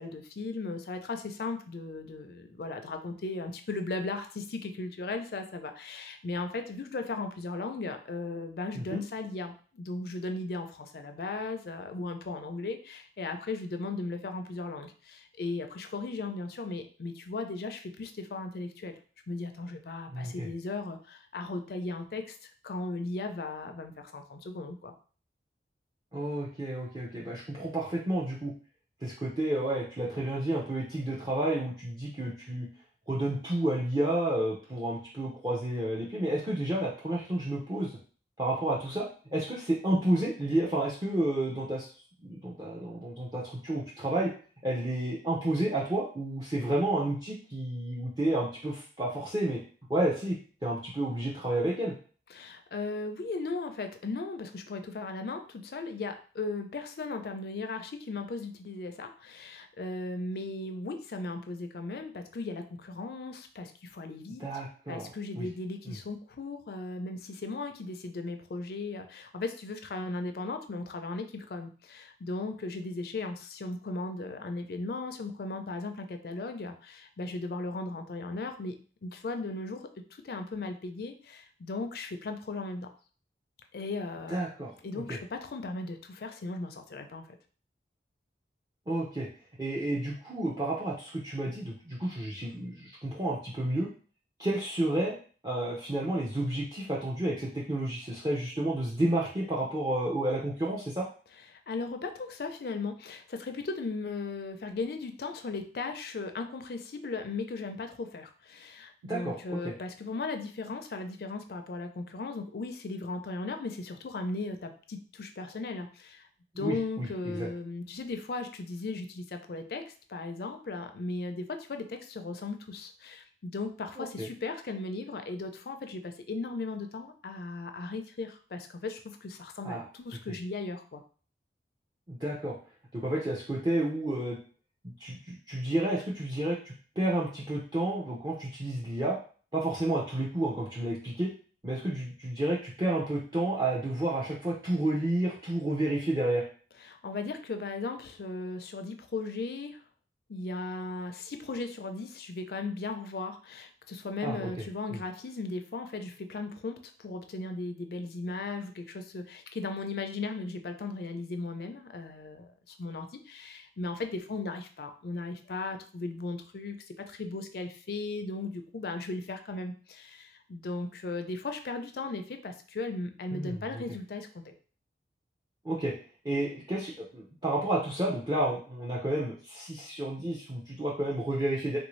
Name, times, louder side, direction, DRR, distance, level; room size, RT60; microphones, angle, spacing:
voice 1, 0.0-19.0 19.3-24.9 52.3-64.4 64.9-78.8 79.0-82.9 83.7-84.4 84.8-87.4 101.5-116.3 116.6-131.0 146.8-149.8 150.3-174.5, left 3 dB, 60° left, 6 dB, 0.4 m, -37 dB
voice 2, 20.1-20.5 26.1-28.5 29.0-32.7 33.1-37.9 38.4-39.1 39.3-41.9 42.2-44.3 44.6-49.6 49.9-51.9 64.4-65.5 65.9-66.0 84.3-85.0 88.9-89.3 89.6-93.9 94.4-95.1 95.4-101.0 109.1-109.7 116.5-117.1 117.3-117.5 124.0-124.3 129.6-129.8 132.1-132.5 132.9-134.4 134.8-139.2 139.5-141.3 141.6-146.4 154.2-154.5 154.9-155.0 173.3-173.6 175.6-175.9 176.2-181.8, right 1 dB, 25° right, -6 dB, 0.5 m, -31 dB
3.3 x 2.6 x 3.1 m, 0.41 s
head